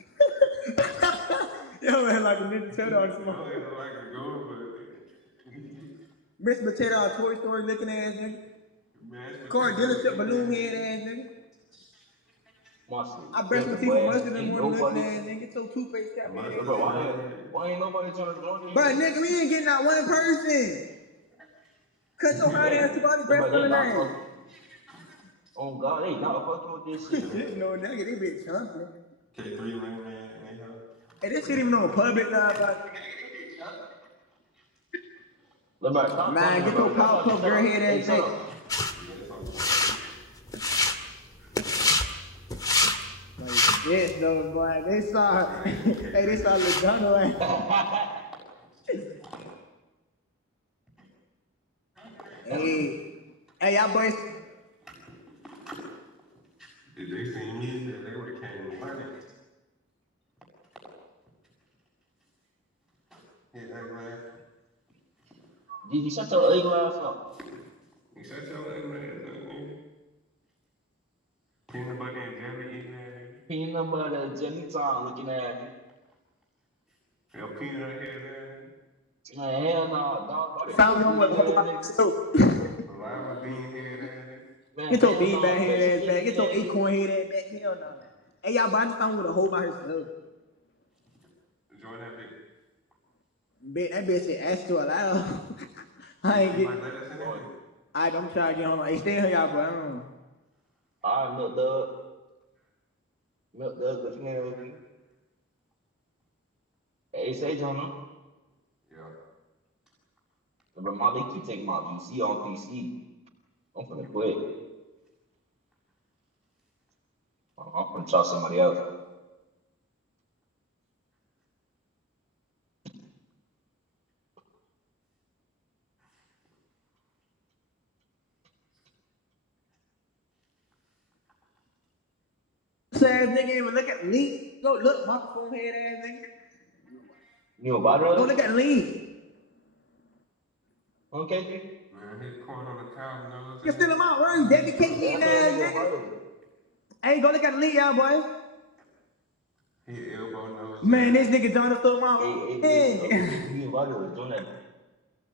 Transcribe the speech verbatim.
Yo, man, like a Ninja Turtle or something. I don't like it going, but. Mister Potato out Toy Story looking ass nigga. Car dealership balloon head ass nigga. Mustard. I brush my teeth with mustard and more looking ass nigga. Get your toothpaste cap. Why ain't nobody trying to join me? But nigga, we ain't getting out one person. Cut your hard ass to body breath on the name. Oh God, they not fucking with this shit. No nigga, they been chunking. K three ring man. Hey, this shit even on public now, but man, get your power puff girl head ass shit. Like this though, boy. They saw hey, they saw Lugano like Hey, hey y'all boys. Did they see me? They would've came in money. Yeah, that man. Did you shut your ugly ass up? You shut your ugly ass up, nigga. Peanut butter and jelly eating at nigga. Peanut butter and jelly time looking at me. Yo, peanut head ass. Man, hell no, dog. Sound on what fucking soup. Lima bean head ass. Get your bean back head ass back. Get your acorn head ass back. Hell no. Hey, y'all, but I just found with a hole by herself. Enjoy that bitch. Bet that bitch said ass to a loud. I ain't getting. Alright, I'm trying to get on. Hey, stay here, y'all, bro. I don't know. Alright, milk dog. Milk dog, what you name with me? Hey, say Jonah. Yeah. But my they keep taking my P C on P C. I'm finna quit. I'm finna try somebody else. Ass nigga even look at Lee. Go look, microphone head ass nigga. You about to go look at Lee. Okay. Man, his corn on the cow. You still him out, right? Debbie K ass nigga. Hey, go look at Lee, y'all boy. He elbow nose. Man, this nigga John still him out. Hey, hey, hey. You about to do that.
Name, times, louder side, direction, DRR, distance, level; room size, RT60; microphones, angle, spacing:
voice 1, 0.2-3.6 6.4-8.4 9.5-11.3 13.3-16.8 18.7-20.8 22.2-24.1 27.0-28.9 31.2-32.7 36.3-38.2 43.4-47.3 48.9-49.0 52.5-52.9 53.6-54.1 80.7-81.4 81.8-82.7 83.3-83.4 84.9-88.0 88.4-90.1 93.6-96.7 97.9-100.0 132.9-134.3 134.6-136.3 138.2-138.9 143.6-145.9 147.0-148.2 150.8-152.3 152.6-153.5 154.4-154.5, left 2 dB, 50° left, 6 dB, 2.0 m, -24 dB
voice 2, 2.8-5.9 8.2-8.3 8.9-10.8 11.7-12.4 12.6-12.8 16.2-17.5 21.4-21.7 22.3-23.0 23.7-24.1 24.5-25.2 27.1-28.1 29.3-31.3 32.3-34.1 34.5-34.6 35.4-35.5 36.7-37.6 38.2-38.6 38.9-40.1 41.4-41.8 45.3-47.1 47.7-47.9 48.5-48.8 49.2-49.5 51.0-51.1 51.9-52.5 52.7-52.8 54.0-54.4 54.8-55.9 56.2-56.3 56.6-59.3 63.1-63.2 63.5-64.2 66.3-66.6 67.3-67.6 68.1-69.8 71.7-73.4 77.3-78.7 79.6-79.7 82.9-84.4 87.5-88.1 91.7-92.3 96.2-97.5 104.6-104.7 108.9-109.1 126.0-126.2 136.9-137.4 141.9-143.9 144.3-145.3 149.9-151.2, equal, ahead, -5 dB, 6.9 m, -40 dB
voice 3, 12.9-15.2 16.6-17.2 17.5-19.0 22.6-22.8 23.3-24.1 25.6-27.2 35.8-38.3 47.4-48.0 52.5-52.8 65.7-67.2 73.5-75.7 79.2-81.8 84.7-86.7 97.2-97.4 101.0-101.9 103.5-104.8 107.1-107.9 110.8-112.9 113.7-114.4 117.6-118.8 137.6-138.2 141.1-141.6 145.0-146.1 152.2-154.4, right 2 dB, 30° right, -5 dB, 4.7 m, -28 dB
sound 1, 38.7-38.9 39.4-40.0 40.5-41.0 41.6-42.1 42.5-43.0 43.4-44.1 44.6-44.7 45.4-45.5 45.8-46.9, left 2 dB, 20° left, 2.2 m, -25 dB
28.0 x 20.0 x 9.9 m, 1.1 s
head